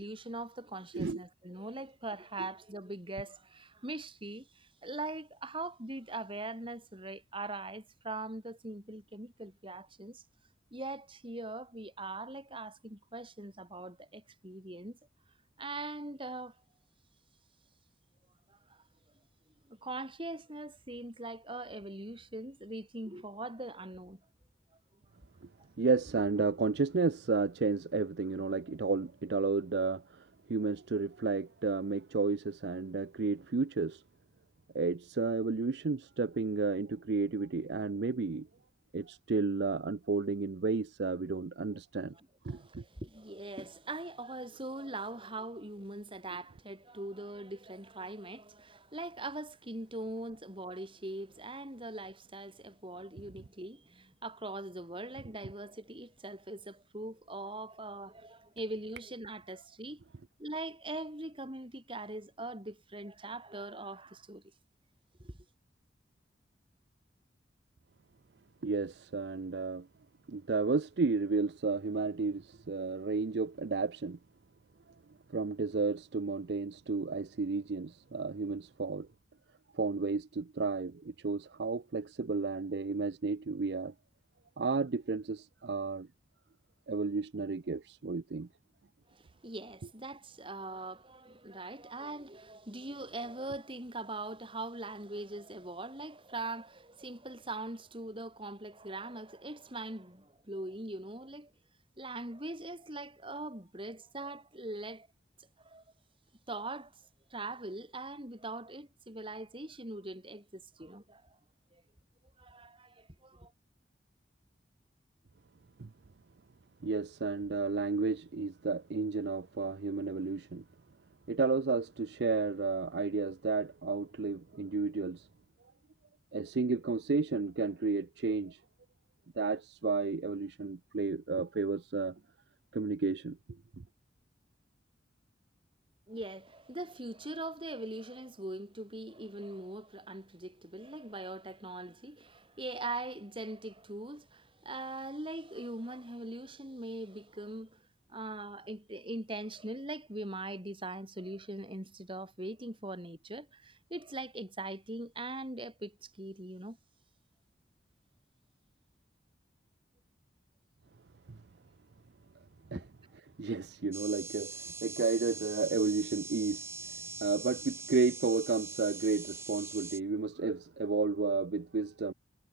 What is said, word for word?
illusion of the consciousness, you know, like perhaps the biggest mystery, like how did awareness ri- arise from the simple chemical reactions? Yet here we are like asking questions about the experience and uh, consciousness seems like a evolutions reaching for the unknown. Yes, and uh, consciousness uh, changed everything. You know, like it all it allowed uh, humans to reflect, uh, make choices, and uh, create futures. It's uh, evolution stepping uh, into creativity, and maybe it's still uh, unfolding in ways uh, we don't understand. Yes, I also love how humans adapted to the different climates. Like our skin tones, body shapes, and the lifestyles evolved uniquely across the world. Like diversity itself is a proof of uh, evolution artistry. Like every community carries a different chapter of the story. Yes, and uh, diversity reveals uh, humanity's uh, range of adaptation. From deserts to mountains to icy regions, uh, humans fought, found ways to thrive. It shows how flexible and uh, imaginative we are. Our differences are evolutionary gifts. What do you think? Yes, that's uh, right. And do you ever think about how languages evolve, like from simple sounds to the complex grammars? It's mind blowing, you know. Like language is like a bridge that lets thoughts travel, and without it, civilization wouldn't exist, you know. Yes, and uh, language is the engine of uh, human evolution. It allows us to share uh, ideas that outlive individuals. A single conversation can create change. That's why evolution play, uh, favors uh, communication. Yes, the future of the evolution is going to be even more pre- unpredictable, like biotechnology, A I, genetic tools. Uh, like human evolution may become uh, int- intentional, like we might design solution instead of waiting for nature. It's like exciting and a bit scary, you know. Yes, you know, like uh, a guided uh, evolution is. Uh, but with great power comes uh, great responsibility. We must ev- evolve uh, with wisdom.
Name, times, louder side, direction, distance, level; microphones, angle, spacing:
voice 1, 0.0-10.2 10.7-15.0 15.6-16.6 18.5-18.8 19.7-24.2 42.1-60.0 60.4-64.4 65.2-65.3 89.1-101.5 102.0-105.1 105.6-105.8 106.5-106.9 107.3-111.4 111.7-111.8 112.4-113.5 136.1-156.8 162.7-162.8, right 2 dB, 30° right, 6.8 m, -42 dB
voice 2, 25.8-34.0 34.7-38.5 38.9-42.1 42.4-42.8 68.6-69.9 70.3-74.2 75.3-79.1 79.7-83.9 84.6-86.1 86.9-88.5 115.8-115.9 116.8-120.6 121.3-125.3 126.3-128.6 129.4-132.2 132.7-133.4 161.3-161.4 163.4-166.7 167.2-172.1, right 4 dB, 65° right, 0.5 m, -32 dB
sound 1, 163.9-170.0, right 4 dB, 15° right, 2.1 m, -43 dB
head